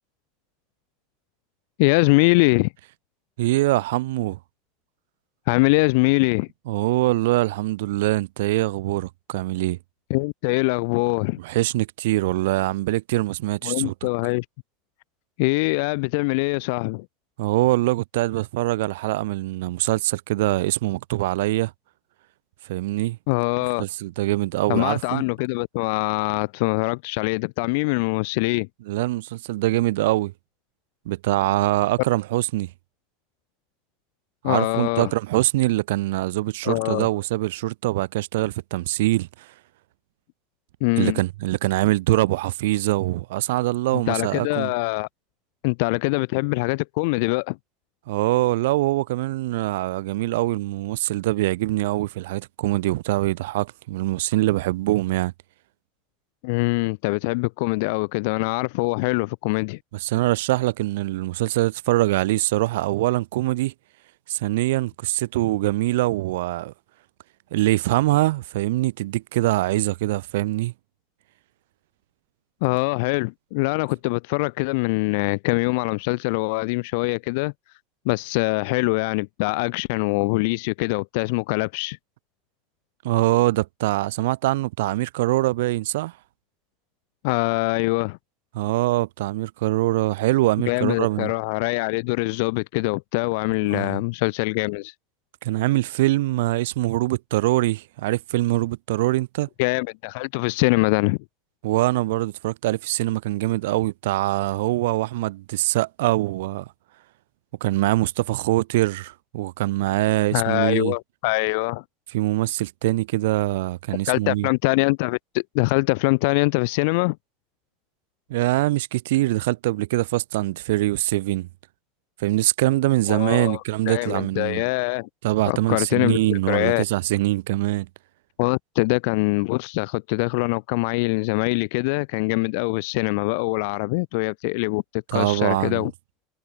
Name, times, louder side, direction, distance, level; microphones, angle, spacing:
voice 1, 1.8-2.7 5.5-6.5 10.1-11.4 13.6-14.4 15.4-17.1 23.3-23.8 24.7-28.7 34.4-35.1 36.6-37.1 40.8-41.2 43.9-45.1 45.6-47.6 56.4-59.8 72.6-77.5 78.0-82.0 87.2-88.2 90.7-94.9 99.6-101.2 110.3-111.8 114.1-117.2 123.1-123.6 123.9-125.1 125.5-126.8 128.4-135.9, left 28 dB, 65° left, 0.8 m, -23 dB
voice 2, 3.4-4.4 6.7-9.8 11.4-13.9 17.4-21.7 22.7-23.2 23.8-25.2 28.9-30.3 31.1-32.7 34.4-39.5 41.0-44.7 48.1-55.3 60.0-63.7 64.3-66.7 67.5-70.7 83.0-86.1 88.5-91.3 93.6-94.0 95.4-99.5 101.6-106.7 107.6-110.9 112.1-114.5 118.3-121.5 122.2-124.6 125.2-127.9 135.1-135.9, right 17 dB, 70° right, 2.4 m, -23 dB
hypercardioid pair, 75°, 0 cm